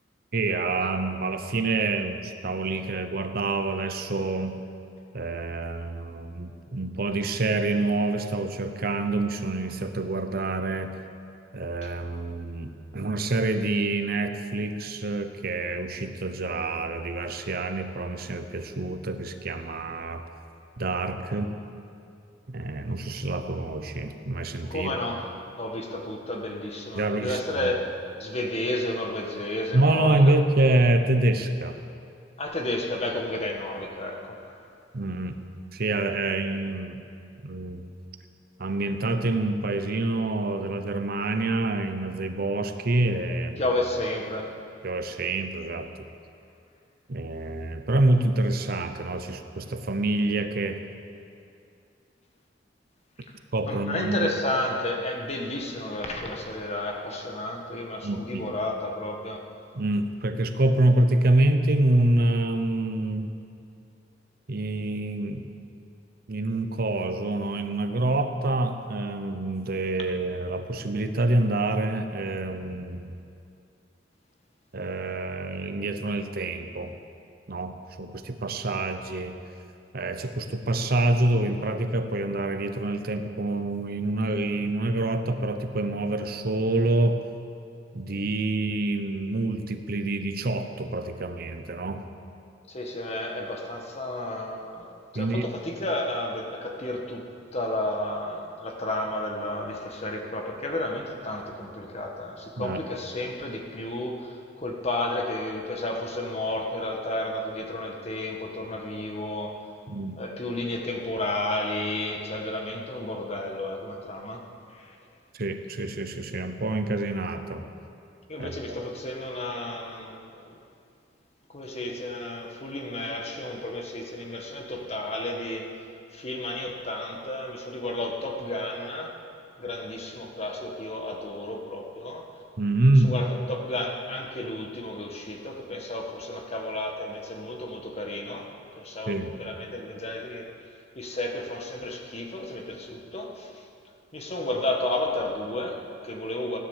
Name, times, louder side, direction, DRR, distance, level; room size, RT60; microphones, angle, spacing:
voice 1, 0.3-4.6 5.1-10.9 11.5-20.2 20.8-21.5 22.5-24.9 26.9-27.7 29.7-31.8 34.9-35.4 35.7-37.0 37.4-37.9 38.6-43.7 44.8-45.9 47.1-50.8 53.5-54.3 58.0-58.5 59.8-63.3 64.5-65.5 66.3-73.1 74.7-76.9 77.5-79.4 79.9-87.2 87.9-92.0 95.1-95.5 102.6-102.8 109.9-110.2 115.3-117.6 118.4-118.5 132.6-133.1 139.1-139.3, right 2 dB, 55° right, 8 dB, 0.8 m, -26 dB
voice 2, 24.6-25.2 25.6-27.9 28.2-30.3 32.4-34.6 43.6-44.5 53.6-59.4 92.7-97.2 97.5-109.5 110.2-114.4 114.7-115.0 118.3-120.5 121.5-125.7 126.1-129.1 129.6-132.3 133.0-140.5 140.9-143.6 144.1-146.6, left 1 dB, 35° left, 2 dB, 1.6 m, -32 dB
15.5 x 10.0 x 7.3 m, 2.5 s
head